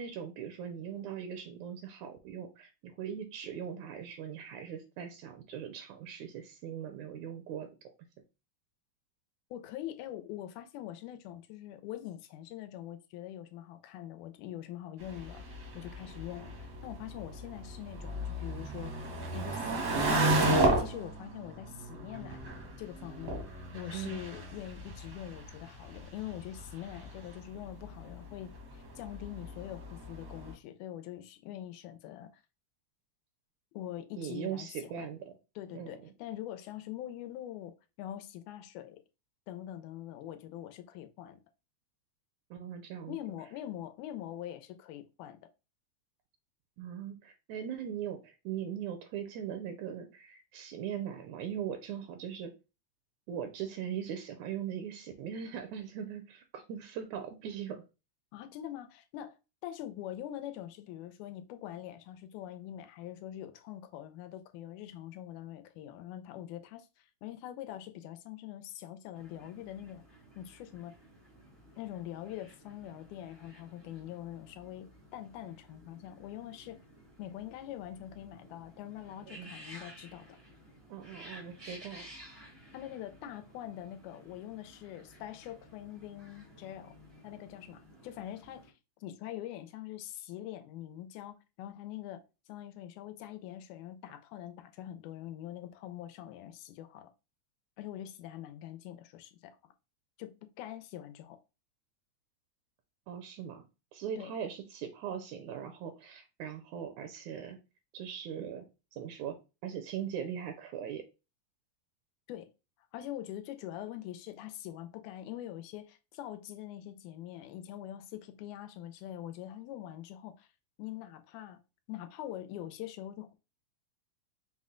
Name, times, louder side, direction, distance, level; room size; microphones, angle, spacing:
voice 1, 0.0-7.7 23.9-24.2 34.2-35.3 35.7-36.0 42.5-43.2 46.8-52.5 53.3-57.8 79.3-79.5 80.9-82.1 103.1-103.6 103.9-107.6 107.9-108.7 109.0-109.4 109.6-111.0, right 8 dB, 80° right, 1.9 m, -40 dB
voice 2, 9.5-22.5 22.8-32.3 33.7-35.1 35.6-39.0 39.5-41.4 43.1-45.4 58.3-59.4 59.6-70.0 70.4-70.9 71.8-76.8 77.2-80.4 82.7-87.0 87.2-88.7 89.0-92.2 92.5-97.1 97.8-99.6 100.2-101.4 104.2-104.3 112.3-112.5 112.9-120.5 120.8-121.6 121.9-123.3, left 12 dB, 85° left, 2.0 m, -44 dB
sound 1, 15.0-30.5, right 2 dB, 65° right, 1.0 m, -34 dB
sound 2, 69.1-88.7, equal, 35° right, 0.4 m, -55 dB
5.5 x 2.1 x 3.7 m
omnidirectional pair, 3.4 m